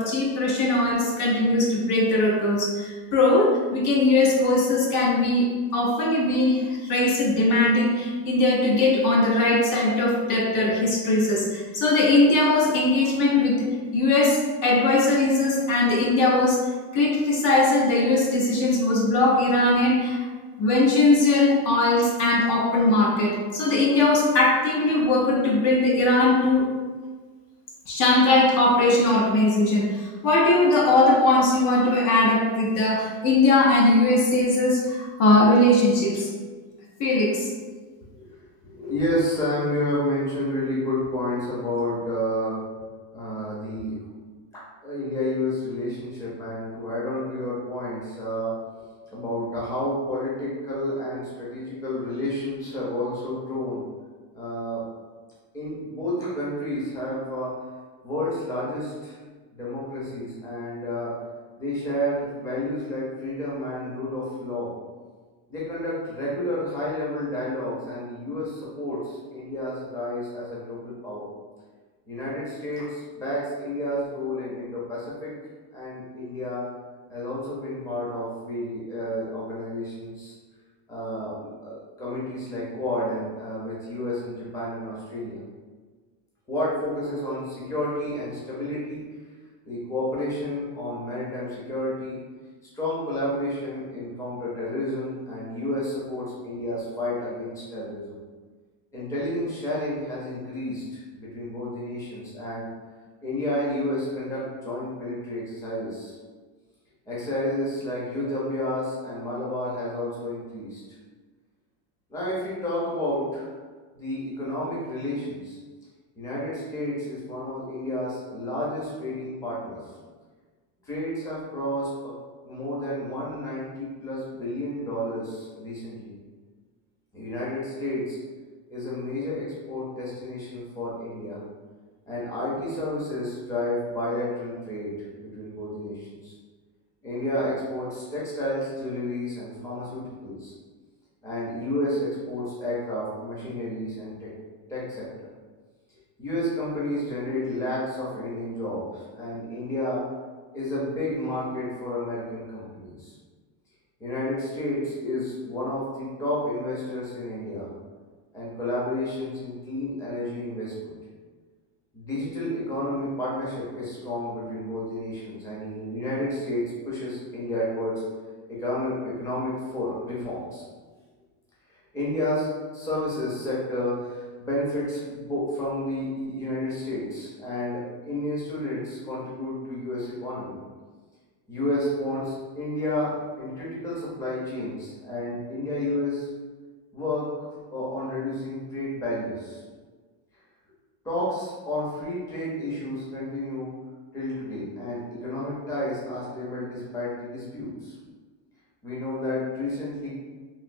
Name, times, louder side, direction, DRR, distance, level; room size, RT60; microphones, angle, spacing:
voice 1, 0.0-5.5 5.7-16.6 16.9-20.3 20.6-26.7 27.9-36.3 37.0-37.5, left 2 dB, 50° left, -2 dB, 0.6 m, -20 dB
voice 2, 38.6-42.6 43.1-44.0 44.5-48.6 49.1-53.8 54.3-54.8 55.5-57.6 58.0-59.2 59.5-61.2 61.6-64.7 65.5-71.3 72.1-75.3 75.7-76.6 77.1-80.3 80.9-85.4 86.5-89.0 89.6-92.2 92.7-98.2 98.9-102.7 103.2-106.1 107.1-110.8 112.1-113.5 113.9-115.6 116.2-119.8 120.9-121.9 122.4-126.2 127.1-128.2 128.7-131.4 132.1-136.3 137.0-140.5 141.2-144.3 144.7-145.3 146.2-150.1 150.5-153.1 154.0-157.7 158.3-160.9 161.9-168.0 168.5-170.6 171.9-180.6 181.5-186.3 186.9-187.3 187.7-189.6 191.0-193.7 194.1-197.9 198.8-200.1, left 1 dB, 10° left, -7 dB, 0.6 m, -30 dB
3.1 x 2.6 x 2.5 m, 1.4 s
cardioid pair, 160°, 40 cm